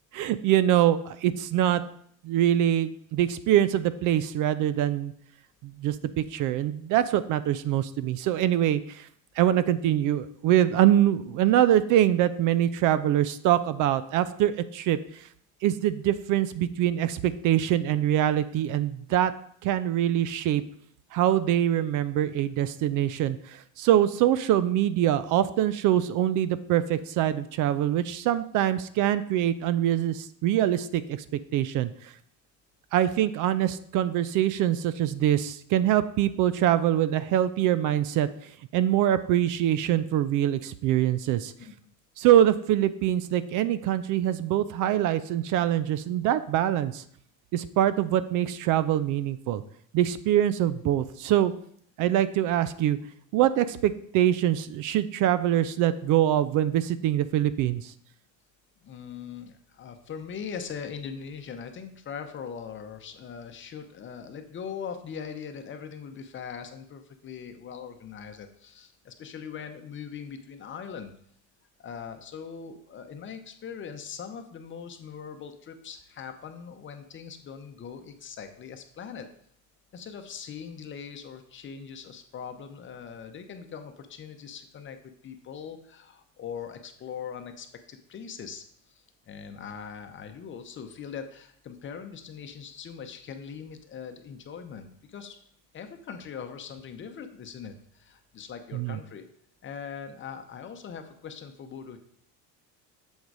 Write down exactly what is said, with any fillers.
You know, it's not really the experience of the place rather than just the picture, and that's what matters most to me. So anyway, I want to continue with an- another thing that many travelers talk about after a trip is the difference between expectation and reality, and that can really shape how they remember a destination. So, social media often shows only the perfect side of travel, which sometimes can create unrealistic expectation. I think honest conversations such as this can help people travel with a healthier mindset and more appreciation for real experiences. So, the Philippines, like any country, has both highlights and challenges, and that balance is part of what makes travel meaningful, the experience of both. So, I'd like to ask you, what expectations should travelers let go of when visiting the Philippines? Mm, uh, for me, as an Indonesian, I think travelers uh, should uh, let go of the idea that everything will be fast and perfectly well organized, especially when moving between islands. Uh, so, uh, in my experience, some of the most memorable trips happen when things don't go exactly as planned. Instead of seeing delays or changes as problems, uh, they can become opportunities to connect with people or explore unexpected places. And I, I do also feel that comparing destinations too much can limit uh, the enjoyment because every country offers something different, isn't it? Just like your Mhm. country. And uh, I also have a question for both of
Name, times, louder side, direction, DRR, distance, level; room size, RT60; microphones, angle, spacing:
voice 1, 0.1-1.8 2.2-5.1 5.6-9.1 9.4-15.0 15.6-19.3 19.6-20.6 21.1-31.2 31.5-31.9 32.9-41.5 42.2-47.0 47.5-49.6 49.9-51.5 52.0-53.0 53.3-57.9 98.7-99.0, right 11 dB, 60° right, 14 dB, 0.5 m, -24 dB
voice 2, 58.8-71.1 71.8-79.3 79.9-85.0 85.2-95.4 95.7-99.2 99.6-102.0, left 7 dB, 35° left, 7 dB, 0.8 m, -41 dB
7.2 x 3.8 x 4.7 m, 0.65 s
cardioid pair, 120°, 35 cm